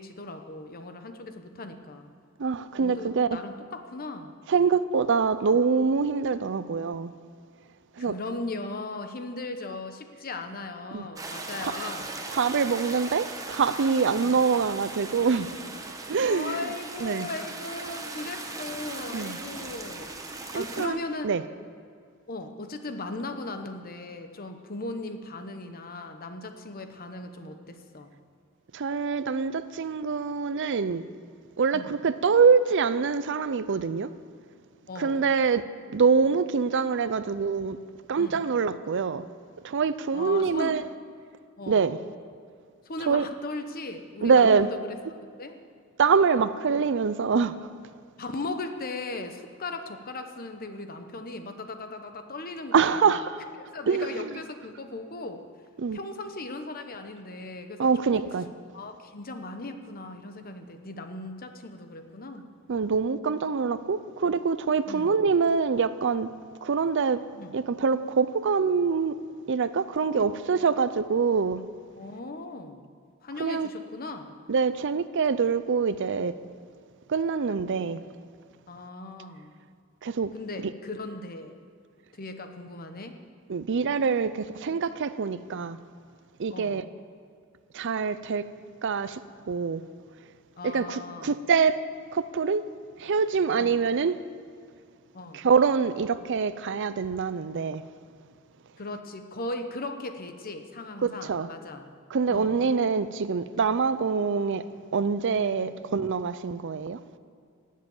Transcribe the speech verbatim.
지더라고. 영어를 한쪽에서 못하니까. 아, 근데 그게 나랑 똑같구나. 생각보다 너무 힘들더라고요. 그래서 그럼요. 힘들죠. 쉽지 않아요. 진짜요. 밥을 먹는데 밥이 안 넘어가가지고 네. 아, 그러면은 네. 어, 어쨌든 만나고 났는데 좀 부모님 반응이나 남자친구의 반응은 좀 어땠어? 저의 남자친구는 원래 그렇게 떨지 않는 사람이거든요. 어. 근데 너무 긴장을 해가지고 깜짝 놀랐고요. 저희 부모님은 아, 손, 어. 네. 손을 저희, 막 떨지? 우리 네. 그랬었는데? 땀을 막 흘리면서 밥 먹을 때 숟가락 젓가락 쓰는데 우리 남편이 막 다다다다다 떨리는 거야. 그래서 내가 옆에서 그거 보고 음. 평상시 이런 사람이 아닌데 그래서 어, 그니까. 아, 긴장 많이 했구나 이런 생각인데 네 남자친구도 그랬구나? 응, 너무 깜짝 놀랐고 그리고 저희 부모님은 약간 그런데 약간 별로 거부감이랄까? 그런 게 없으셔가지고 오, 환영해 그냥, 주셨구나? 네, 재밌게 놀고 이제 끝났는데 아, 계속 근데 미, 그런데 뒤에가 궁금하네. 미래를 계속 생각해 보니까 이게 어. 잘 될까 싶고 약간 아. 구, 국제 커플은 헤어짐 아니면은 어. 결혼 이렇게 가야 된다는데 그렇지 거의 그렇게 되지 상황상. 그쵸. 맞아. 근데 언니는 지금 남아공에 언제 건너가신 거예요?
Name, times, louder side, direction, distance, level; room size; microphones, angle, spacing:
voice 1, 0.0-2.1 2.8-4.3 8.0-12.1 14.1-14.4 15.8-15.9 16.2-20.2 20.5-21.3 22.3-28.1 31.7-31.9 34.9-35.3 38.2-38.4 40.1-40.8 41.6-41.9 42.8-45.6 48.2-53.2 53.6-55.4 55.9-58.2 58.7-62.4 64.9-65.1 67.3-67.5 70.1-70.2 71.9-72.9 73.2-74.3 78.7-79.5 80.3-81.6 82.1-83.2 86.5-86.9 90.6-91.4 93.6-93.8 95.1-95.4 98.8-101.9 102.3-102.6 105.6-105.8, left 2 dB, 45° left, 1.1 m, -38 dB
voice 2, 2.4-3.4 4.5-7.1 8.0-8.1 10.9-11.1 11.6-11.7 12.3-15.5 16.1-16.6 17.0-17.3 19.1-19.4 20.5-21.0 21.2-21.4 28.7-31.0 31.6-34.1 35.0-35.6 35.9-37.8 38.1-39.2 39.6-40.8 41.7-42.0 43.1-43.3 44.2-44.7 46.0-47.7 52.7-53.4 53.9-54.3 55.8-56.0 57.8-58.5 62.7-66.3 66.6-67.2 67.5-69.2 69.5-71.6 73.4-73.7 74.5-76.3 77.1-78.0 80.0-80.3 83.5-85.8 86.4-86.8 87.7-88.4 88.8-89.2 89.5-89.8 90.6-91.8 92.1-92.6 93.0-94.2 95.3-97.8 101.0-101.5 102.1-104.6 104.9-107.0, right 5 dB, 60° right, 0.5 m, -25 dB
sound 1, 11.2-20.9, right 3 dB, 15° right, 1.1 m, -38 dB
18.5 x 7.5 x 7.2 m
head